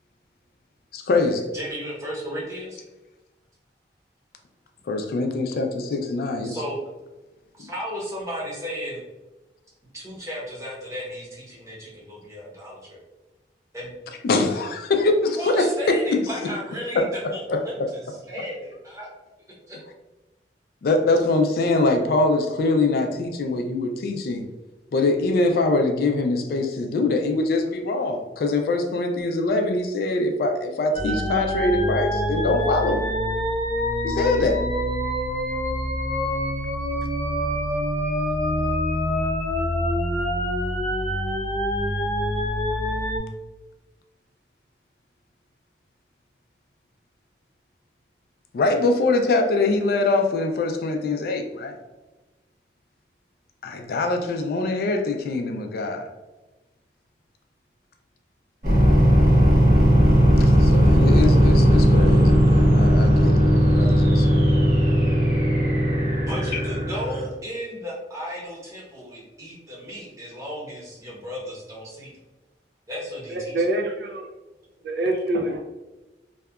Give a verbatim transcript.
It's crazy. Jimmy, you in First Corinthians? First Corinthians chapter six and nine. So, how is somebody saying two chapters after that he's teaching that you can go be an idolater? And what I'm saying, like I really don't understand. That, that's what I'm saying. Like, Paul is clearly not teaching what you were teaching. But it, even if I were to give him the space to do that, he would just be wrong. Because in First Corinthians eleven, he said, if I if I teach contrary to Christ, then don't follow me. He said that. Right before the chapter that he led off with in First Corinthians eight, right? Idolaters won't inherit the kingdom of God. So it's, it's, it's crazy. I, I get it. I just... But you could go in the idol temple and eat the meat as long as your brothers don't see. That's what he teaches. The issue, the issue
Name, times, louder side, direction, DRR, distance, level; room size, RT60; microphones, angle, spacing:
voice 1, 0.9-1.5 4.9-6.5 14.2-16.0 17.0-17.1 17.5-17.6 20.8-24.5 24.9-33.1 34.0-34.6 48.5-51.8 53.6-56.0 60.4-64.3 66.5-66.6, left 2 dB, 55° left, 5 dB, 0.3 m, -23 dB
voice 2, 1.5-2.8 6.4-6.8 7.6-9.0 9.9-13.0 13.7-14.0 15.4-19.1 19.7-19.8 66.2-72.1 72.9-73.6, equal, 20° right, -5 dB, 0.8 m, -34 dB
sound 1, 30.9-43.2, equal, 35° left, 0.7 m, -25 dB
sound 2, 58.6-67.2, equal, 45° right, 1.1 m, -17 dB
voice 3, 73.3-74.2 74.8-75.7, right 1 dB, 65° right, 3 dB, 0.4 m, -25 dB
2.7 x 2.2 x 2.2 m, 1.1 s
head